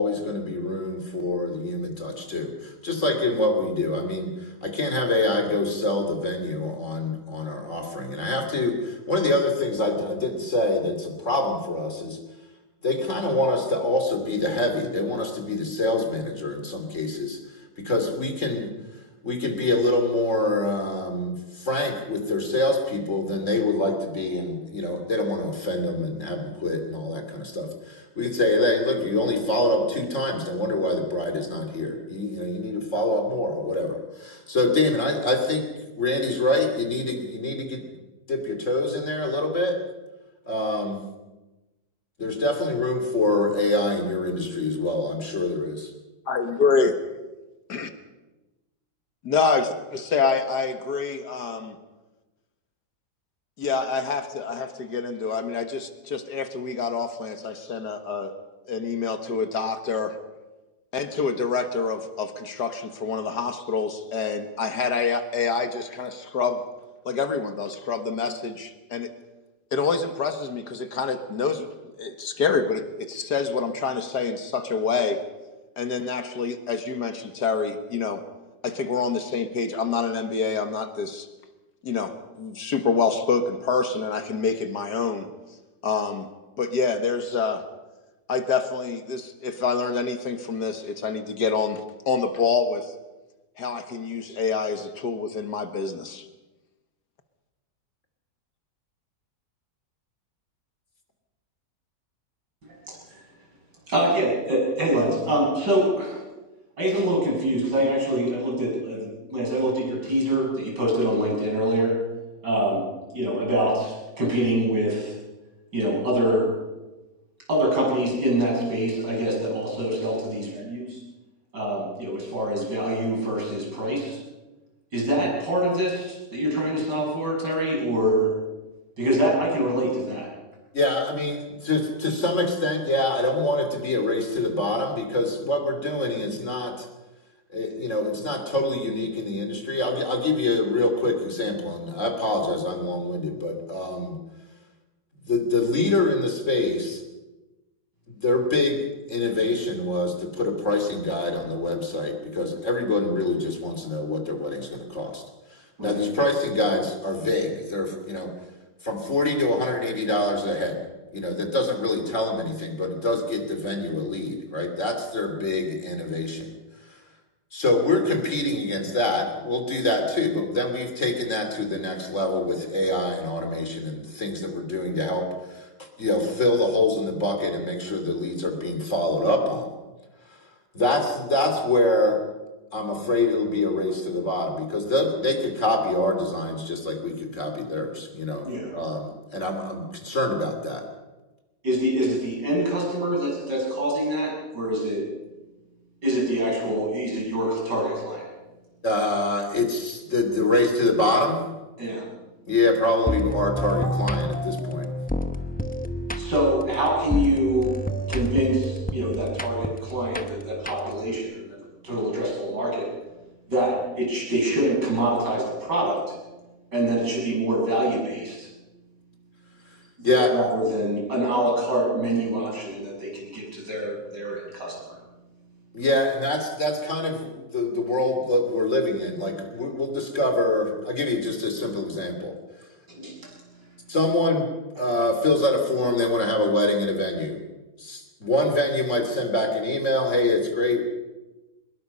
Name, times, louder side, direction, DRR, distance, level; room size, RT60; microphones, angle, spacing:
voice 1, 0.0-12.2 12.8-17.4 17.8-18.7 19.2-38.0 38.3-39.8 40.5-41.0 42.2-45.9 130.7-136.9 137.5-144.1 145.2-147.0 148.1-155.2 155.5-158.3 158.8-160.8 161.1-166.5 166.9-167.0 167.5-175.7 176.0-179.7 180.7-182.2 182.7-190.8 198.8-201.4 202.5-204.9 220.0-220.3 225.7-232.3 233.9-234.5 234.8-237.4 237.8-240.8, left 2 dB, 45° left, 5 dB, 3.3 m, -25 dB
voice 2, 46.3-46.9 47.7-47.9 49.3-51.8 53.6-58.3 58.7-60.2 60.9-66.6 67.1-69.1 69.7-75.2 75.8-78.2 78.6-81.3 81.8-85.3 85.8-86.3 86.6-87.6 88.3-92.9 93.6-96.3, left 5 dB, 75° left, 8 dB, 2.0 m, -26 dB
voice 3, 103.9-106.2 106.8-112.0 112.4-115.1 115.7-116.5 117.5-121.0 121.5-124.2 124.9-128.4 129.0-130.3 155.8-156.0 188.4-188.7 191.6-195.1 196.0-198.3 201.8-202.1 206.2-207.8 208.1-212.9 213.5-216.2 216.7-218.5 220.0-225.0 233.0-233.2, right 1 dB, 85° right, -2 dB, 7.5 m, -25 dB
sound 1, 203.1-211.2, equal, 10° left, 0.6 m, -30 dB
23.5 x 20.5 x 5.5 m, 1.1 s
omnidirectional pair, 1.8 m